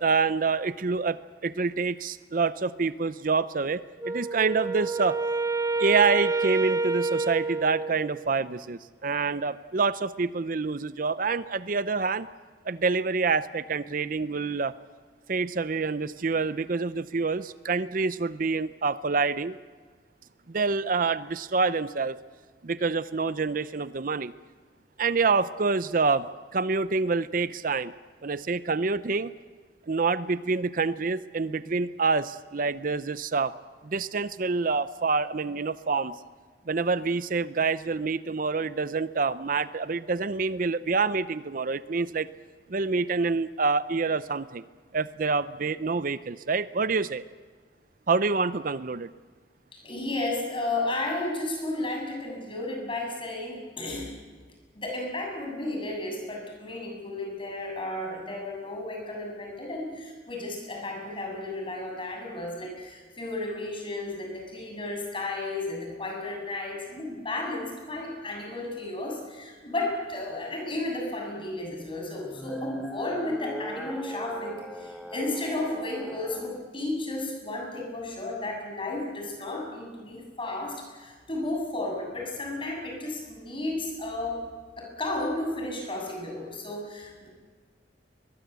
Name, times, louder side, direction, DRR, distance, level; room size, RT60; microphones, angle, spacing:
voice 1, 0.0-5.2 5.8-12.3 12.6-14.7 15.3-19.6 20.5-22.2 22.6-24.3 25.0-26.3 26.5-27.9 28.2-29.3 29.9-33.5 33.8-36.2 36.7-42.3 42.7-44.6 44.9-47.2 48.1-49.1, right 4 dB, 50° right, 14 dB, 0.6 m, -27 dB
Wind instrument woodwind instrument, 4.0-8.4, right 3 dB, 20° right, 1.3 m, -28 dB
voice 2, 49.7-54.1 54.7-84.4 84.8-87.3, left 2 dB, 30° left, 1 dB, 7.4 m, -33 dB
sound 1, 72.2-76.6, right 1 dB, ahead, 0.9 m, -39 dB
22.5 x 22.5 x 8.2 m, 1.5 s
head